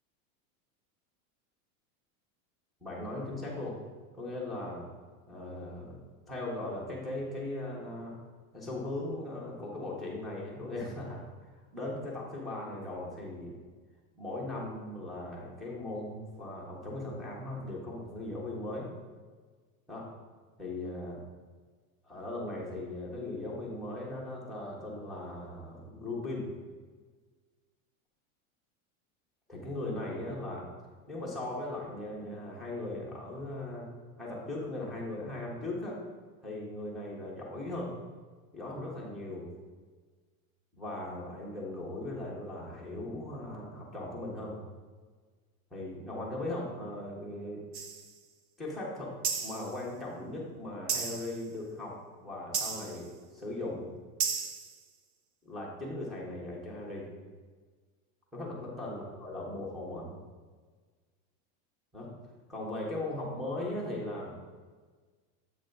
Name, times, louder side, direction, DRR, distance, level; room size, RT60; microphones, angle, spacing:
voice 1, 2.8-3.8 4.2-4.9 5.3-6.0 6.3-8.2 8.5-11.2 11.7-13.6 14.1-18.9 19.9-20.1 20.6-21.2 22.0-26.5 29.5-30.7 31.1-33.9 34.2-36.0 36.4-37.9 38.5-39.5 40.7-44.6 45.7-47.6 48.6-49.2 49.4-53.9 55.4-57.1 58.3-60.2 61.9-62.1 62.5-64.4, left 2 dB, ahead, -7 dB, 0.5 m, -38 dB
sound 1, 47.7-48.1 49.2-49.7 50.9-51.4 52.5-53.0 54.2-54.7, right 6 dB, 50° right, 0.6 m, -33 dB
7.7 x 3.2 x 5.1 m, 1.5 s
supercardioid pair, 175°, 42 cm